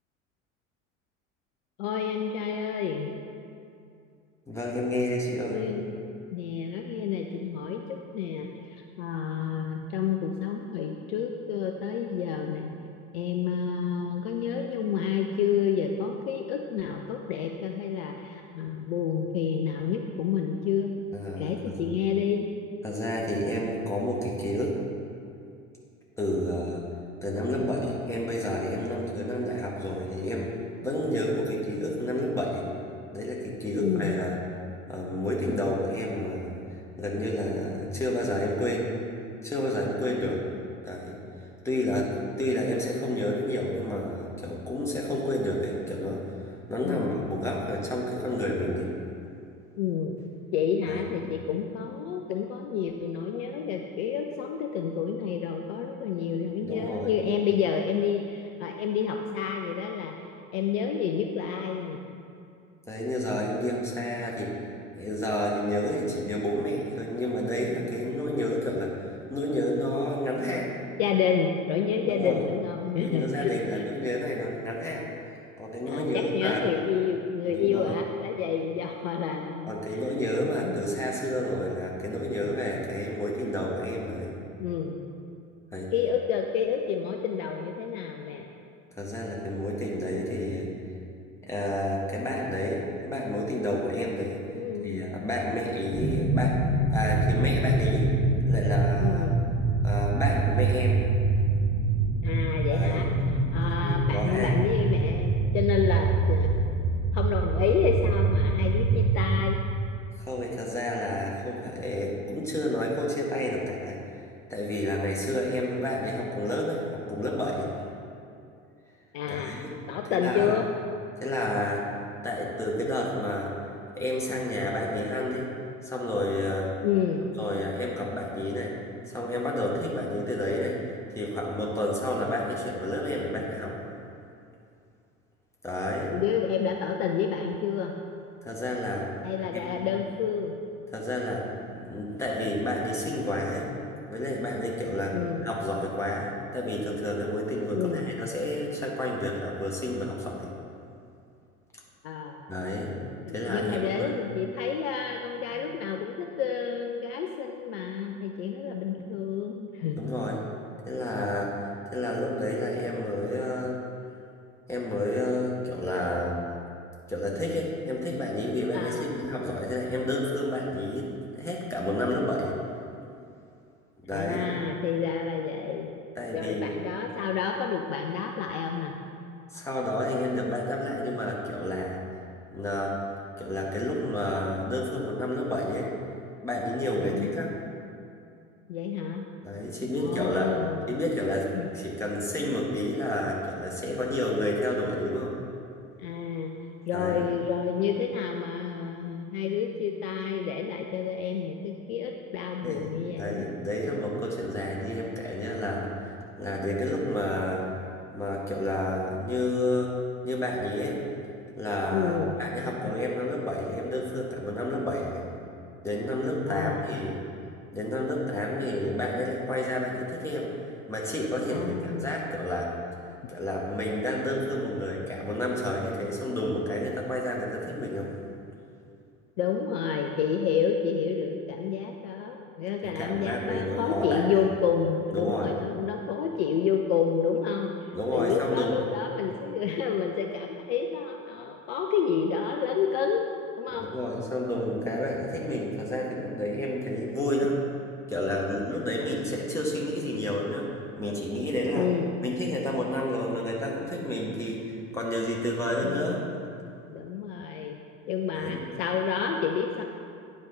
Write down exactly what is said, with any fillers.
Ôi anh trai ơi, Vâng, em nghe đây chị ơi. ê, nè nói nghe nè, chị hỏi chút nè. à, Trong cuộc sống hồi trước ờ, tới giờ nè, em ờ, có nhớ nhung ai chưa, và có ký ức nào tốt đẹp hay là à, buồn phiền nào nhất của mình chưa? À, Kể cho chị nghe đi. thật ra thì em có một cái ký ức từ ờ, từ năm lớp bảy. Em bây giờ thì em năm thứ năm đại học rồi thì em vẫn nhớ một cái ký ức năm lớp bảy. Đấy là cái ký ức về Ừ. ờ, ờ, mối tình đầu của em mà gần như là chưa bao giờ em quên, chưa bao giờ em quên được. Đấy. Tuy là tuy là em sẽ không nhớ được nhiều nhưng mà kiểu cũng sẽ không quên được ấy, kiểu nó nó nằm ở một góc ở trong cái con người mình ấy. Ừ. Chị hả, thì chị cũng có cũng có nhiều nỗi nhớ và ký ức, sống tới từng tuổi này rồi có rất là nhiều nỗi Đúng nhớ. Như rồi. em bây giờ em đi à, em đi học xa vậy đó, là em nhớ nhiều nhất là ai nè? Đấy, như giờ em đi học xa thì giờ thì nhớ thì chỉ nhớ bố mẹ thôi, nhưng mà đây là cái nỗi nhớ thật là nỗi nhớ nó ngắn hạn. Gia đình, nỗi nhớ gia Đúng đình rồi, đúng không? nỗi nhớ gia đình là nỗi nhớ này nó ngắn hạn. Còn cái nỗi À, nhớ chắc nhớ mà người yêu, người đúng yêu rồi, hả, đã vậy do là còn cái nỗi nhớ mà từ xa xưa rồi là cái nỗi nhớ về cái mối tình đầu của em đấy. ừ. Đấy. Ký ức ờ, ký ức về mối tình đầu như thế nào nè? Thật ra là cái mối tình đấy thì à, cái bạn đấy, cái bạn mối tình đầu của em đấy Ừ. thì à, bạn mẹ ý bạn à, thì mẹ bạn ý lại là Ừ. à, bạn của mẹ em. À vậy Đấy. hả? À, Thì có bạn bạn hai. với mẹ cho nên là là không đồng ý hay sao mà hai đứa chia tay? Không, thì thật ra là không phải, cũng chưa nói không chia tay được cả. Tại vì là ngày xưa em với bạn ấy học cùng lớp ấy, học cùng lớp bảy. À, Đấy. tỏ Thế tình là chưa? thế là tại từ cái đợt mà em sang nhà bạn ấy ăn ấy, xong rồi ờ, Ừ. rồi em gặp bạn ấy này, xong em bắt đầu thích bạn ấy từ đấy này, thì khoảng một tuần sau là bạn ấy chuyển vào lớp em với bạn ấy học. Đấy. Với em đã tỏ tình với bạn chưa, thật ra là hay là đã em đơn phương? thật ra là ừ, tại vì bạn ấy xinh quá ấy, với lại bạn ấy kiểu là Ừ. học giỏi quá, tại vì thường thường là mối tình mối quan Ừ. hệ nó sẽ xoay quanh việc là vừa xinh vừa học giỏi. À, Đấy. Thế là nhưng mà em để chị thấy à, con trai lúc nào cũng thích ờ, gái xinh mà, thì chuyện đó là bình thường. đúng rồi. Thế là thế là lúc đấy là em mới ờ, em mới ờ, kiểu là kiểu là thích ấy. Em thích bạn ấy vì bạn ấy À. xinh học giỏi, thế là em đơn phương bạn ấy hết cả một năm lớp bảy. Đấy. À thì ra là vậy. Tại Rồi vì bạn đó sau đó có được bạn đáp lại không nè? sau đó thì em được bạn đáp lại, nhưng mà kiểu là là kiểu là cái lúc mà đơn phương một năm lớp bảy ấy, bạn ấy nhiều người thích Ừ. lắm. Vậy hả? Đấy, chị biết kiểu là Ồ. chị biết kiểu là chỉ cần xinh một tí là kiểu là sẽ có nhiều người theo đuổi đúng không? À, rồi Đấy. rồi như thế nào mà hai đứa chia tay để lại cho em một cái ký ức đau buồn như vậy? đấy đấy là một câu chuyện dài như em kể nhá, là là đến cái lúc mà mà kiểu là như như bạn ấy, ấy là Ừ. bạn ấy học cùng em năm lớp bảy, em đơn phương cả một năm lớp bảy. Đến năm lớp tám À. thì đến năm lớp tám thì bạn ấy lại quay ra bạn ấy thích em, mà chị có hiểu cái cảm À. giác kiểu là kiểu là mình đang đơn phương một người cả một năm trời như thế, xong đùng một cái người ta quay ra người ta thích mình không? Đúng rồi, chị hiểu, chị hiểu được cái cảm giác đó. Cái Cái cảm cảm giác giác đấy đó nó khó khó chịu vô tả. cùng, Đúng đúng rồi. rồi, nó nó khó chịu vô cùng đúng không? Đúng Thì rồi, lúc xong đó lúc đùng. đó mình sẽ mình sẽ cảm thấy nó nó có cái gì đó lấn cấn, đúng không? Đúng rồi, xong đùng cái bạn ấy thích mình. Thật ra thì lúc đấy em thấy vui lắm, kiểu là lúc đấy mình sẽ chưa suy nghĩ gì nhiều nữa, mình chỉ nghĩ đến là Ừ. mình thích người ta một năm rồi mà người ta cũng thích mình thì còn điều gì tuyệt vời hơn nữa. Đúng rồi, nhưng mà Đấy. sau đó chị biết sao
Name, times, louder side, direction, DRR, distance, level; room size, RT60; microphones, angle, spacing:
voice 1, 1.8-3.1 5.5-5.9 6.3-12.7 13.1-20.9 21.4-22.5 33.7-34.2 46.8-47.2 49.8-50.2 50.5-62.0 71.0-73.9 75.9-80.1 80.4-80.8 82.4-82.5 84.6-85.0 85.9-88.5 94.5-95.0 99.0-99.4 102.2-106.5 107.1-109.6 119.1-119.6 119.9-120.7 126.8-127.2 136.1-138.0 139.2-140.5 145.1-145.5 147.7-148.1 152.0-152.4 153.3-160.1 168.7-169.2 174.1-176.0 176.3-179.0 187.0-187.5 188.7-189.2 189.9-190.9 191.5-191.7 196.0-196.5 196.9-203.5 211.9-212.3 212.8-212.9 216.4-217.3 221.5-222.1 229.4-243.3 243.6-243.9 251.7-252.2 255.8-256.2 256.9-257.8 258.1-259.8, left 8 dB, 50° left, 3 dB, 0.5 m, -29 dB
voice 2, 4.5-5.6 21.1-21.8 22.8-24.8 26.2-26.8 27.2-30.5 30.8-32.7 33.1-34.4 34.9-39.0 39.4-40.4 40.8-41.2 41.6-42.1 42.4-48.9 50.9-51.0 56.6-57.1 62.9-64.5 64.9-70.7 72.1-72.4 73.0-75.1 75.6-76.6 77.5-77.9 79.7-84.4 85.7-85.9 89.0-90.7 91.5-96.6 96.9-98.1 98.5-99.3 99.8-101.0 102.7-103.1 103.8-104.6 110.1-114.0 114.5-117.7 119.3-119.7 120.1-120.6 121.2-121.8 122.2-123.5 124.0-125.5 125.8-126.7 127.4-128.7 129.1-130.8 131.1-133.7 135.6-136.1 138.4-139.1 139.5-139.9 140.9-141.5 141.7-143.7 144.1-150.5 152.5-152.9 153.3-154.1 155.5-155.6 160.0-160.4 160.8-163.8 164.7-166.4 167.1-171.1 171.4-172.6 174.1-174.4 176.1-176.7 179.5-182.0 182.5-183.0 183.4-185.9 186.4-187.6 189.4-190.5 190.9-195.3 196.9-197.3 202.6-207.6 208.1-209.9 210.2-211.0 211.6-215.2 215.8-217.2 217.7-220.5 220.9-222.7 223.3-228.1 232.8-234.2 235.1-235.5 237.9-238.8 243.8-247.6 248.1-250.6 251.0-251.9 252.2-256.2 258.4-258.6, left 1 dB, 5° left, -3 dB, 1.4 m, -30 dB
sound 1, 95.9-109.4, right 3 dB, 45° right, 1.6 m, -25 dB
9.4 x 5.2 x 3.9 m, 2.5 s
figure-of-eight pair, 70°, 39 cm